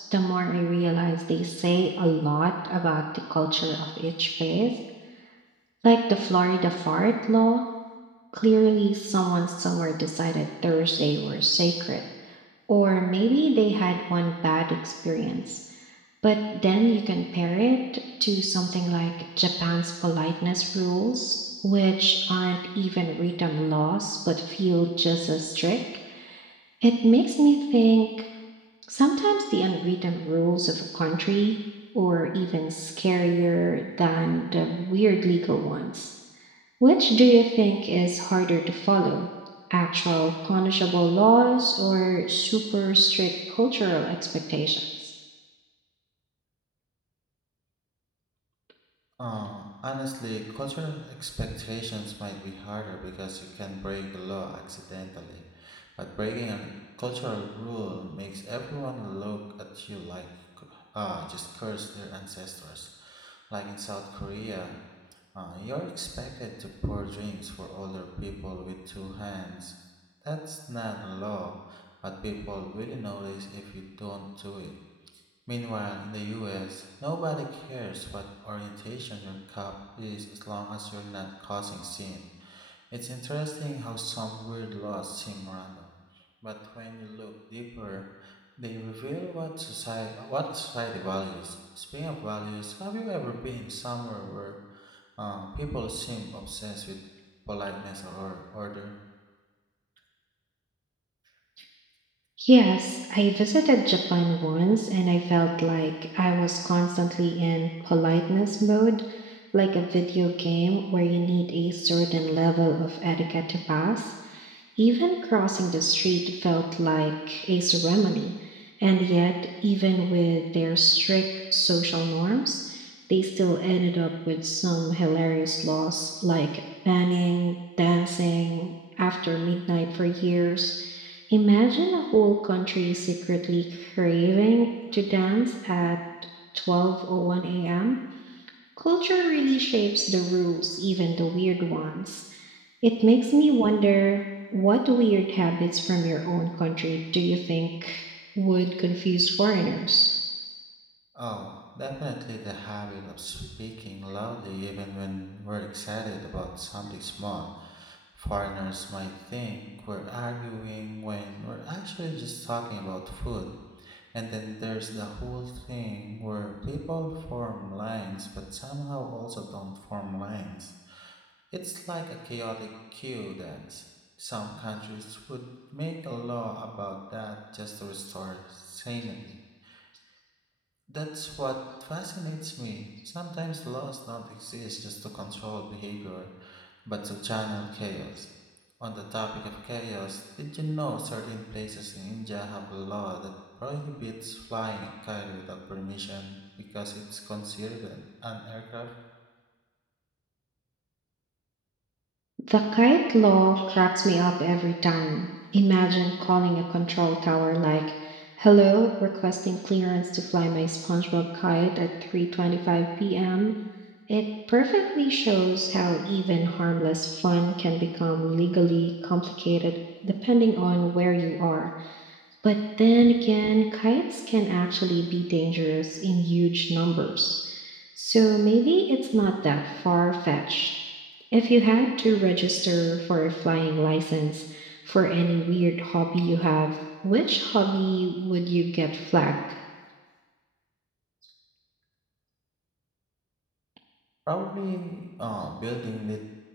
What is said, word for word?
the more I realize they say a lot about the culture of each faith. Like the Florida fart law, clearly someone somewhere decided Thursday were sacred. Or maybe they had one bad experience. But then you compare it to something like Japan's politeness rules, which aren't even written laws but feel just as strict. It makes me think sometimes the unwritten rules of a country or even scarier than the weird legal ones. Which do you think is harder to follow? Actual punishable laws or super strict cultural expectations? Uh, honestly, cultural expectations might be harder because you can break the law accidentally. But breaking a cultural rule makes everyone look at you like uh, just curse their ancestors. Like in South Korea, uh, you're expected to pour drinks for older people with two hands. That's not a law, but people really notice if you don't do it. Meanwhile, in the U S, nobody cares what orientation your cup is as long as you're not causing sin. It's interesting how some weird laws seem random, but when you look deeper, they reveal what society what society values. Speaking of values, have you ever been somewhere where uh, people seem obsessed with politeness or order? Yes, I visited Japan once and I felt like I was constantly in politeness mode, like a video game where you need a certain level of etiquette to pass. Even crossing the street felt like a ceremony, and yet, even with their strict social norms, they still ended up with some hilarious laws like banning dancing after midnight for years. Imagine a whole country secretly craving to dance at twelve oh one a m. Culture really shapes the rules, even the weird ones. It makes me wonder what weird habits from your own country do you think would confuse foreigners? Oh, definitely the habit of speaking loudly even when we're excited about something small. Foreigners might think we're arguing when we're actually just talking about food. And then there's the whole thing where people form lines but somehow also don't form lines. It's like a chaotic queue dance. Some countries would make a law about that just to restore sanity. That's what fascinates me. Sometimes laws don't exist just to control behavior, but to channel chaos. On the topic of chaos, did you know certain places in India have a law that prohibits flying a kite without permission because it's considered an, an aircraft? The kite law cracks me up every time. Imagine calling a control tower like, "Hello, requesting clearance to fly my SpongeBob kite at three twenty-five p m" It perfectly shows how even harmless fun can become legally complicated depending on where you are. But then again, kites can actually be dangerous in huge numbers. So maybe it's not that far fetched. If you had to register for a flying license for any weird hobby you have, which hobby would you get flagged? Probably uh, building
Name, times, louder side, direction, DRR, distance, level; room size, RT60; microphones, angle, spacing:
voice 1, 0.1-3.0 3.3-4.8 5.8-7.7 8.3-12.4 12.7-16.0 16.2-17.8 18.2-19.1 19.4-21.4 21.6-25.8 26.0-26.5 26.8-28.3 28.9-31.6 31.9-36.1 36.4-36.5 36.8-39.3 39.7-44.2 44.5-45.1 102.4-119.3 119.6-126.5 126.9-136.0 136.5-138.0 138.3-138.4 138.8-144.2 144.5-148.1 148.4-150.1 150.4-150.6 202.5-213.5 214.1-219.8 220.0-222.2 222.4-230.7 231.3-239.6, right 3 dB, 40° right, 4 dB, 0.4 m, -23 dB
voice 2, 49.2-56.7 57.0-59.4 59.7-64.8 65.1-69.8 70.2-74.7 75.5-97.0 97.5-98.9 131.4-131.6 151.1-171.2 171.5-173.8 174.2-179.9 180.9-181.5 181.8-188.3 188.8-193.3 193.6-196.4 196.7-198.9 214.8-214.9 223.1-223.2 244.3-246.2, right 1 dB, 20° right, 3 dB, 1.0 m, -37 dB
11.0 x 8.2 x 4.8 m, 1.4 s
head